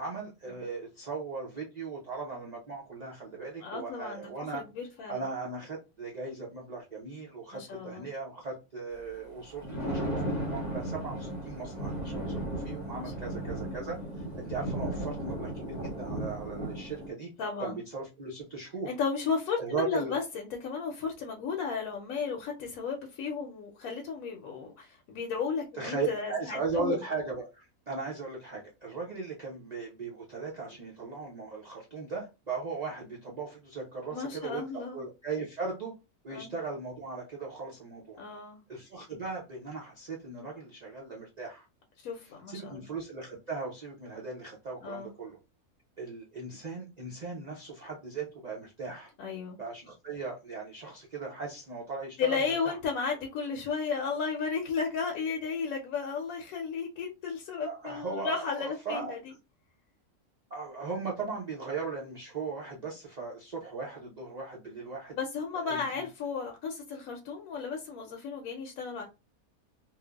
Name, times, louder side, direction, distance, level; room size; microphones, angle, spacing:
voice 1, 0.0-4.6 5.1-14.0 14.4-17.3 17.6-18.9 19.6-20.1 25.8-35.9 36.2-38.2 38.7-41.6 42.5-45.4 46.0-49.1 49.6-52.8 57.6-59.1 60.5-65.2 65.6-66.0, right 4 dB, 65° right, 0.4 m, -38 dB
voice 2, 3.6-4.2 4.5-5.2 7.5-8.1 13.2-13.4 14.0-14.1 17.4-17.8 18.8-27.0 34.1-35.0 36.3-36.5 38.2-38.6 42.0-42.9 44.8-45.1 49.2-49.6 52.2-59.2 65.1-69.0, left 5 dB, 75° left, 1.0 m, -34 dB
Thunder, 9.4-17.1, right 1 dB, 40° left, 0.6 m, -35 dB
3.1 x 2.0 x 2.3 m
omnidirectional pair, 1.6 m